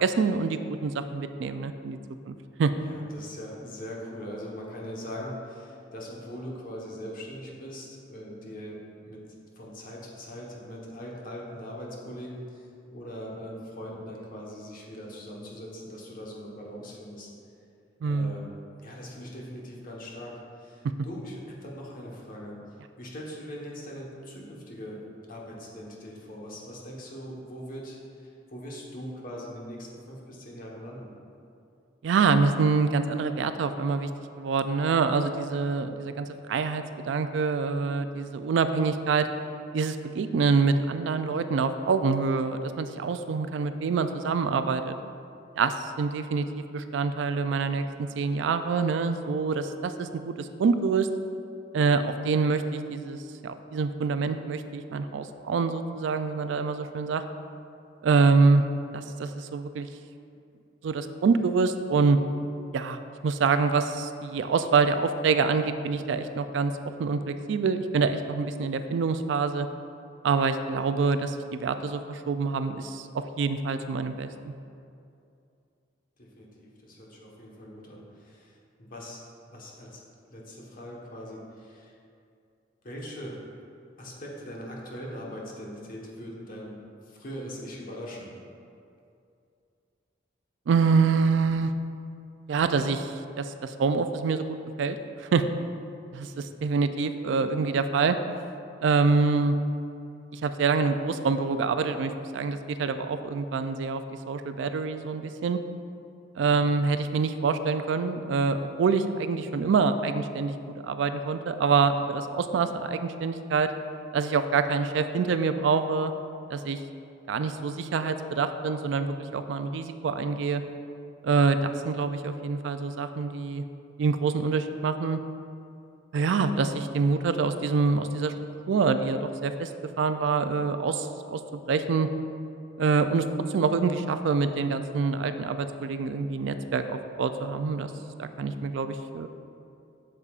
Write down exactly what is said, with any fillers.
Essen und die guten Sachen mitnehmen, ne, in die Zukunft. Das ist ja sehr cool. Also, man kann ja sagen, dass obwohl du quasi selbstständig bist, äh, dir mit von Zeit zu Zeit mit alt alten Arbeitskollegen oder, äh, Freunden dann quasi sich wieder zusammenzusetzen, dass du da so 'ne Balance findest. Mhm. Ähm, ja, das finde ich definitiv ganz stark. Du, ich hätte dann noch eine Frage. Ja. Wie stellst du dir denn jetzt deine zukünftige Arbeitsidentität vor? Was was denkst du, wo wird wo wirst du quasi in den nächsten fünf bis zehn Jahren landen? Ja, mir sind ganz andere Werte auf einmal wichtig geworden, ne? Also, diese dieser ganze Freiheitsgedanke, äh, diese Unabhängigkeit, dieses Begegnen mit anderen Leuten auf Augenhöhe, dass man sich aussuchen kann, mit wem man zusammenarbeitet. Das sind definitiv Bestandteile meiner nächsten zehn Jahre, ne? So, das das ist ein gutes Grundgerüst. Äh, auf denen möchte ich dieses ja, auf diesem Fundament möchte ich mein Haus bauen sozusagen, wie man da immer so schön sagt. Ähm, das das ist so wirklich so das Grundgerüst und ja, ich muss sagen, was die Auswahl der Aufträge angeht, bin ich da echt noch ganz offen und flexibel. Ich bin da echt noch ein bisschen in der Findungsphase, aber ich glaube, dass sich die Werte so verschoben haben, ist auf jeden Fall zu meinem Besten. Definitiv, das hört sich auf jeden Fall gut an. Was was als letzte Frage quasi, welche Aspekte deiner aktuellen Arbeitsidentität würden dein früheres Ich überraschen? Hm, ja, dass ich dass das Homeoffice mir so gut gefällt. Das ist definitiv, äh, irgendwie der Fall. Ähm, Ich habe sehr lange in 'nem Großraumbüro gearbeitet und ich muss sagen, das geht halt aber auch irgendwann sehr auf die Social Battery so ein bisschen. Ähm, hätte ich mir nicht vorstellen können, äh, obwohl ich eigentlich schon immer eigenständig gut arbeiten konnte, aber über das Ausmaß an Eigenständigkeit, dass ich auch gar keinen Chef hinter mir brauche, dass ich gar nicht so sicherheitsbedacht bin, sondern wirklich auch mal ein Risiko eingehe. Äh, das sind, glaube ich, auf jeden Fall so Sachen, die die 'n großen Unterschied machen. Ja, dass ich den Mut hatte, aus diesem aus dieser Struktur, die ja doch sehr festgefahren war, äh, aus auszubrechen, äh, und es trotzdem noch irgendwie schaffe, mit den ganzen alten Arbeitskollegen irgendwie 'n Netzwerk aufgebaut zu haben. Das da kann ich mir, glaube ich, äh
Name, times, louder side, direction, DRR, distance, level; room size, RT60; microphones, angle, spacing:
voice 1, 0.0-2.0 2.3-2.7 18.0-18.3 32.0-34.1 34.4-39.3 39.7-44.9 45.6-46.5 46.7-47.8 48.2-51.1 51.7-53.2 53.4-57.2 58.0-58.6 58.9-59.9 60.8-62.2 62.7-66.7 67.0-69.7 70.2-74.3 90.7-91.7 92.5-94.4 94.8-95.4 96.1-98.2 98.8-99.6 100.3-104.0 104.3-105.6 106.4-110.5 110.8-113.7 114.1-116.1 116.5-116.8 117.3-120.6 121.2-123.6 124.0-125.2 126.1-128.3 128.7-129.7 130.0-132.1 132.8-137.9 138.2-139.3, right 4 dB, 70° right, 10 dB, 0.3 m, -26 dB
voice 2, 2.8-9.2 9.5-17.3 18.0-18.5 18.8-22.6 23.0-25.0 25.3-31.1 76.2-79.2 79.5-80.0 80.3-81.9 82.8-83.4 84.0-86.8 87.0-88.3 96.2-96.4 106.4-106.8, equal, 50° left, -2 dB, 1.2 m, -41 dB
8.4 x 6.8 x 2.4 m, 2.5 s
head